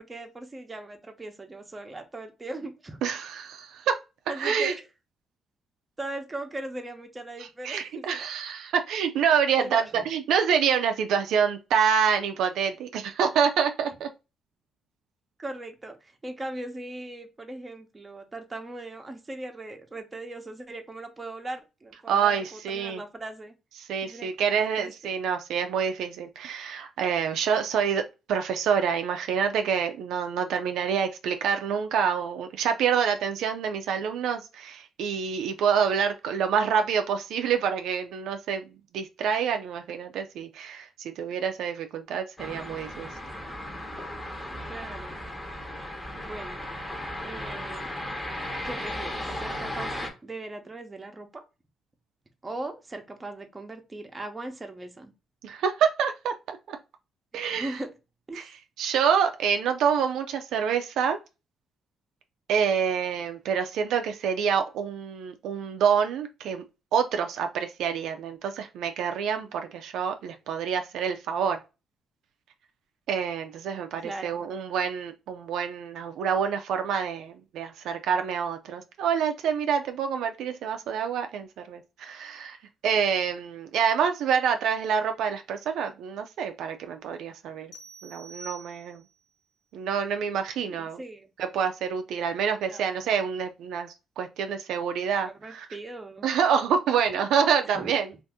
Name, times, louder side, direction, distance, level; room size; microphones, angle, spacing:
voice 1, 0.0-3.1 4.3-4.8 6.0-8.3 9.6-10.0 15.4-23.5 24.0-24.9 44.7-45.2 46.1-46.6 47.2-47.9 48.6-49.9 50.2-51.4 52.4-55.1 57.3-57.9 58.3-58.5 74.0-74.5 90.7-91.3 92.7-93.1 95.3-96.3 97.7-97.9, right 2 dB, 20° right, 0.8 m, -39 dB
voice 2, 3.0-4.0 4.4-4.8 7.6-14.1 22.1-23.0 23.8-38.6 38.9-43.1 55.4-56.8 57.3-57.7 58.3-58.4 58.8-61.2 62.5-66.6 66.9-71.6 73.1-82.6 82.8-87.7 88.0-89.0 89.7-91.0 91.4-95.7 96.2-98.1, right 7 dB, 80° right, 0.4 m, -27 dB
sound 1, 42.4-50.1, left 1 dB, 15° left, 0.9 m, -36 dB
sound 2, 87.7-89.2, right 2 dB, 55° left, 1.1 m, -46 dB
2.7 x 2.5 x 3.4 m
cardioid pair, 90°, 0 cm